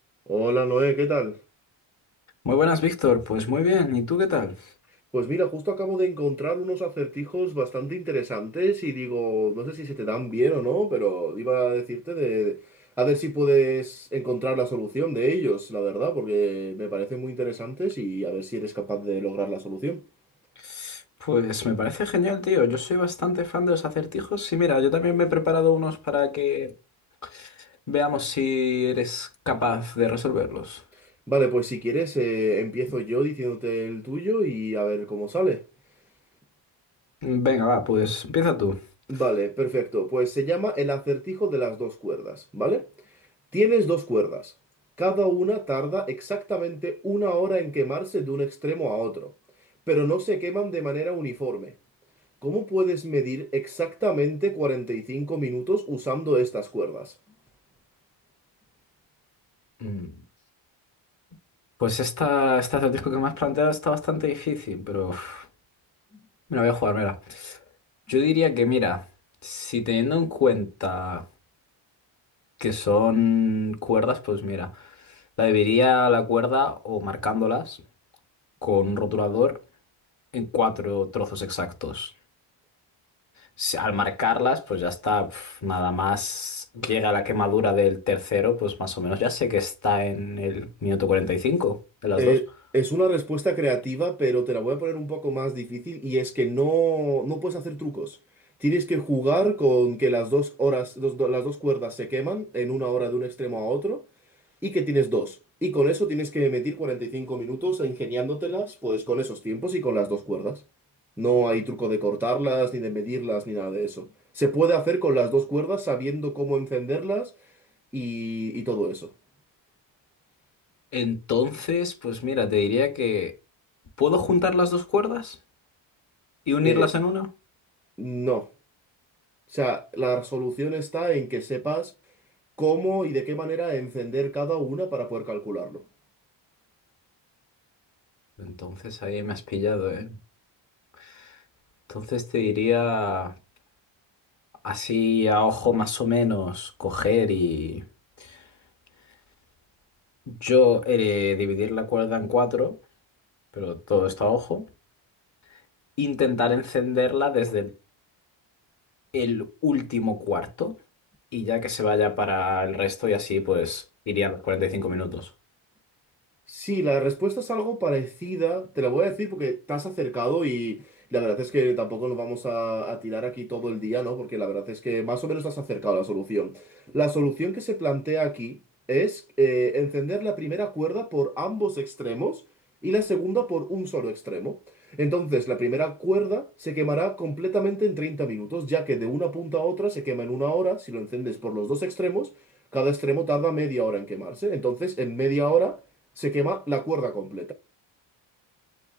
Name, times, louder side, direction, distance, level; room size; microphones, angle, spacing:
voice 1, 0.3-1.4 5.1-12.6 13.0-20.0 31.3-35.6 39.1-42.9 43.5-44.5 45.0-49.3 49.9-51.7 52.4-57.1 92.2-92.4 92.7-98.2 98.6-104.0 104.6-110.6 111.2-114.1 114.3-117.3 117.9-119.1 126.6-126.9 128.0-128.5 129.5-131.9 132.6-135.8 166.5-170.8 171.1-178.6 178.9-182.4 182.8-184.6 184.9-192.3 192.7-195.8 196.2-197.5, right 2 dB, 5° right, 0.3 m, -26 dB
voice 2, 2.4-4.6 20.6-26.7 27.3-27.5 27.9-30.8 37.2-38.8 59.8-60.2 61.8-65.4 66.5-67.6 68.1-69.0 69.4-71.2 72.6-74.8 75.4-77.8 78.6-79.6 80.3-82.1 83.6-91.8 92.0-92.4 120.9-123.3 124.0-125.4 126.5-127.3 138.4-140.1 141.0-141.3 141.9-143.3 144.6-147.8 148.2-148.4 150.3-152.7 153.6-154.6 156.0-157.7 159.1-160.7 161.3-165.3, left 5 dB, 35° left, 0.9 m, -24 dB
7.1 x 2.4 x 2.3 m
cardioid pair, 80°, 48 cm